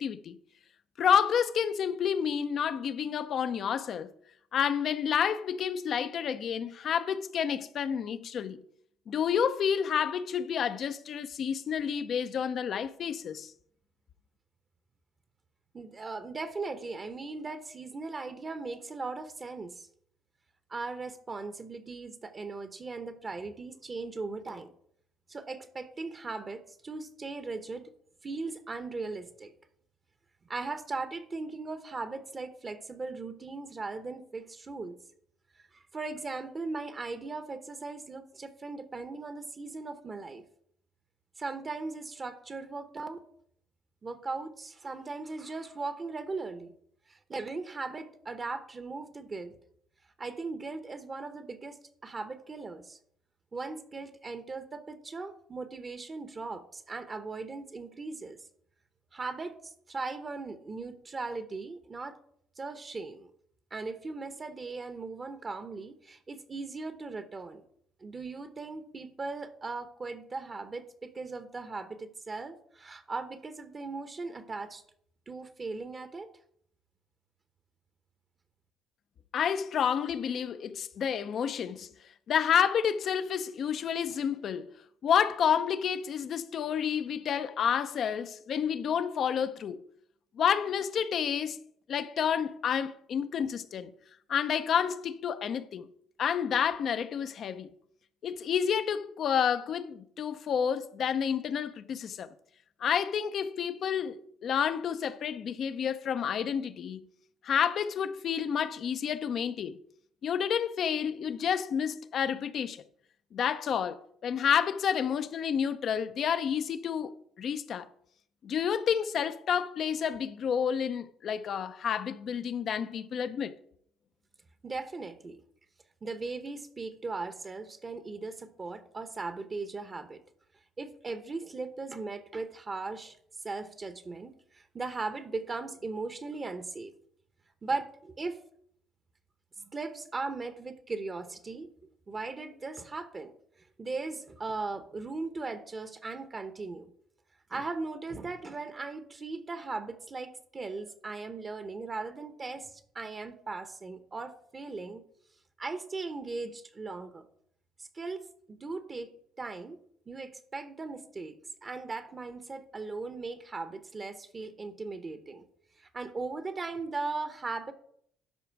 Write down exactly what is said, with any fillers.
activity. Progress can simply mean not giving up on yourself. And when life becomes lighter again, habits can expand naturally. Do you feel habits should be adjusted seasonally based on the life phases? Uh, definitely. I mean, that seasonal idea makes a lot of sense. Our responsibilities, the energy, and the priorities change over time. So, expecting habits to stay rigid feels unrealistic. I have started thinking of habits like flexible routines rather than fixed rules. For example, my idea of exercise looks different depending on the season of my life. Sometimes it's structured worked out workouts, sometimes it's just walking regularly. Letting habit adapt remove the guilt. I think guilt is one of the biggest habit killers. Once guilt enters the picture, motivation drops and avoidance increases. Habits thrive on neutrality, not just shame. And if you miss a day and move on calmly, it's easier to return. Do you think people uh, quit the habits because of the habit itself or because of the emotion attached to failing at it? I strongly believe it's the emotions. The habit itself is usually simple. What complicates is the story we tell ourselves when we don't follow through. One missed taste, like turned I'm inconsistent and I can't stick to anything. And that narrative is heavy. It's easier to uh, quit to force than the internal criticism. I think if people learn to separate behavior from identity, habits would feel much easier to maintain. You didn't fail, you just missed a repetition. That's all. When habits are emotionally neutral, they are easy to restart. Do you think self talk plays a big role in like a habit building than people admit? Definitely. The way we speak to ourselves can either support or sabotage a habit. If every slip is met with harsh self judgment, the habit becomes emotionally unsafe. But if slips are met with curiosity, why did this happen? There's uh, room to adjust and continue. I have noticed that when I treat the habits like skills I am learning rather than tests I am passing or failing, I stay engaged longer. Skills do take time. You expect the mistakes, and that mindset alone make habits less feel intimidating. And over the time, the habit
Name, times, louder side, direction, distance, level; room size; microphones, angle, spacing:
voice 1, 0.0-0.4 1.0-4.1 4.5-8.6 9.1-13.5 79.3-81.9 82.3-84.7 85.0-89.8 90.4-91.6 91.9-93.9 94.3-95.9 96.2-97.7 98.2-102.3 102.8-107.1 107.4-109.8 110.2-112.8 113.3-117.9 118.4-123.5, left 8 dB, 60° left, 0.6 m, -29 dB
voice 2, 15.7-19.9 20.7-24.7 25.3-27.9 28.2-29.5 30.4-35.0 35.7-40.4 41.4-43.2 44.0-46.7 47.1-49.5 50.2-53.0 53.5-58.5 59.1-62.2 62.6-63.3 63.7-67.6 68.0-74.8 75.3-76.3 124.6-125.4 126.0-130.2 130.8-133.2 133.4-136.9 137.6-138.4 139.6-141.7 142.1-143.3 143.8-146.9 147.5-155.0 155.6-157.3 157.8-159.8 160.1-165.4 165.8-167.7, right 3 dB, 35° right, 1.0 m, -38 dB
12.5 x 5.0 x 4.7 m
supercardioid pair, 70°, 0 cm